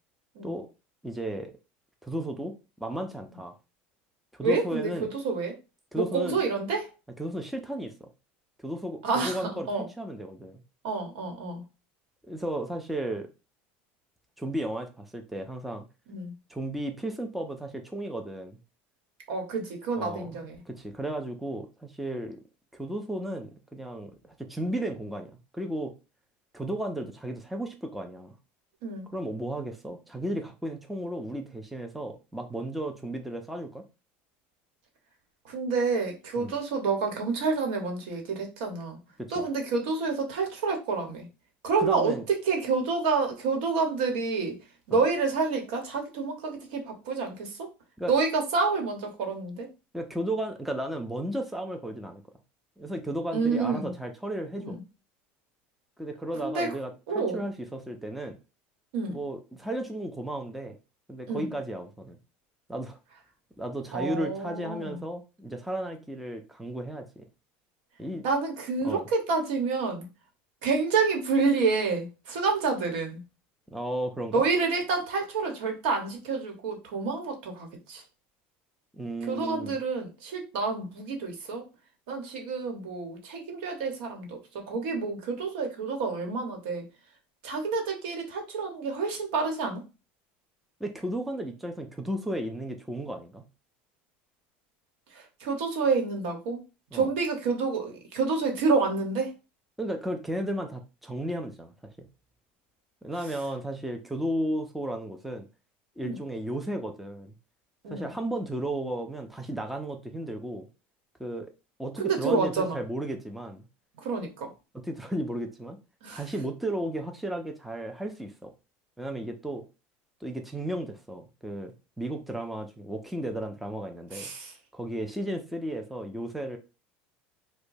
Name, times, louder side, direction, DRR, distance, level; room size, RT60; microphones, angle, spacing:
voice 1, 1.0-1.5 2.0-2.5 2.8-3.5 4.3-5.1 5.9-6.4 7.2-8.1 8.6-10.6 12.3-13.3 14.4-15.8 16.5-18.6 20.0-22.4 22.7-25.9 26.5-28.3 29.1-33.8 36.4-36.5 39.2-39.4 41.8-42.2 44.9-45.0 48.0-48.1 49.9-52.2 52.8-54.8 56.0-58.4 59.1-60.8 61.1-62.2 62.7-63.0 63.6-67.2 68.0-68.2 68.8-69.1 73.7-74.4 78.9-79.8 90.8-93.4 96.9-97.1 99.8-101.7 103.0-105.5 106.0-107.3 107.9-110.7 111.2-111.5 111.8-113.7 114.7-115.8 116.1-118.5 119.0-119.6 120.2-124.3 124.7-126.6, right 1 dB, ahead, 4 dB, 0.4 m, -34 dB
voice 2, 4.4-5.6 6.0-6.9 9.0-9.9 10.8-11.6 16.1-16.3 19.3-20.6 28.8-29.1 35.4-39.0 39.3-41.3 41.6-44.6 44.9-47.7 48.1-49.7 53.3-53.9 54.6-54.8 56.4-56.7 57.1-57.5 58.9-59.2 61.3-61.5 63.9-65.0 68.2-70.0 70.6-73.2 74.3-78.0 79.2-81.6 82.1-86.8 87.4-89.8 95.1-96.6 96.9-99.3 106.0-106.2 107.8-108.1 112.0-112.8 114.0-114.5 116.0-116.2 124.1-124.5, right 4 dB, 85° right, 3 dB, 1.1 m, -28 dB
4.7 x 2.2 x 2.6 m, 0.30 s
cardioid pair, 150°, 5 cm